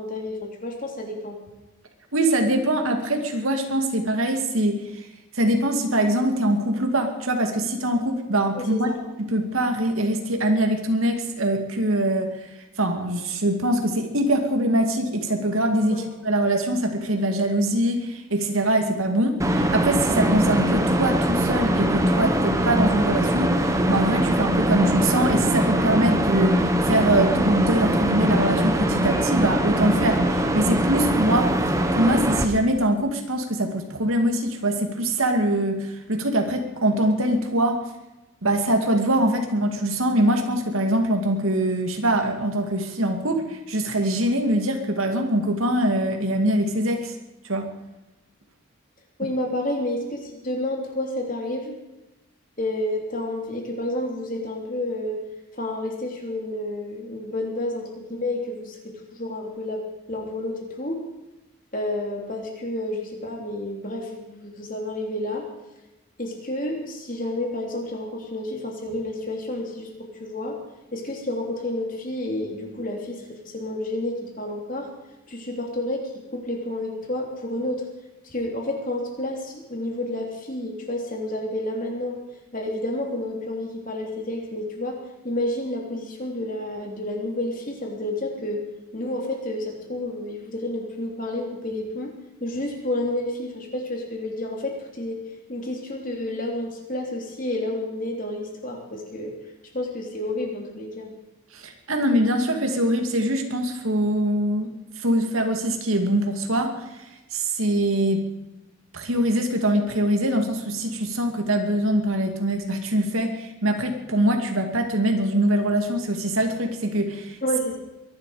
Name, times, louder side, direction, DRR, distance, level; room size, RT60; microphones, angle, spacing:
voice 1, 0.0-1.4 8.5-9.0 15.9-16.1 49.2-51.8 52.6-55.2 55.5-61.0 61.7-65.5 66.2-70.6 70.9-74.9 75.3-77.9 78.2-82.2 82.5-85.0 85.2-92.1 92.4-95.2 95.5-99.3 99.7-101.1 117.4-117.8, left 1 dB, 40° left, 1 dB, 3.3 m, -30 dB
voice 2, 2.1-4.8 5.3-8.9 9.3-12.3 12.8-31.6 31.9-37.8 38.4-47.1 47.4-47.6 101.5-106.8 107.3-108.3 108.9-117.4, right 1 dB, 85° right, 5 dB, 2.4 m, -23 dB
sound 1, 19.4-32.5, right 1 dB, 15° right, 1.2 m, -22 dB
23.0 x 11.5 x 5.0 m, 0.99 s
head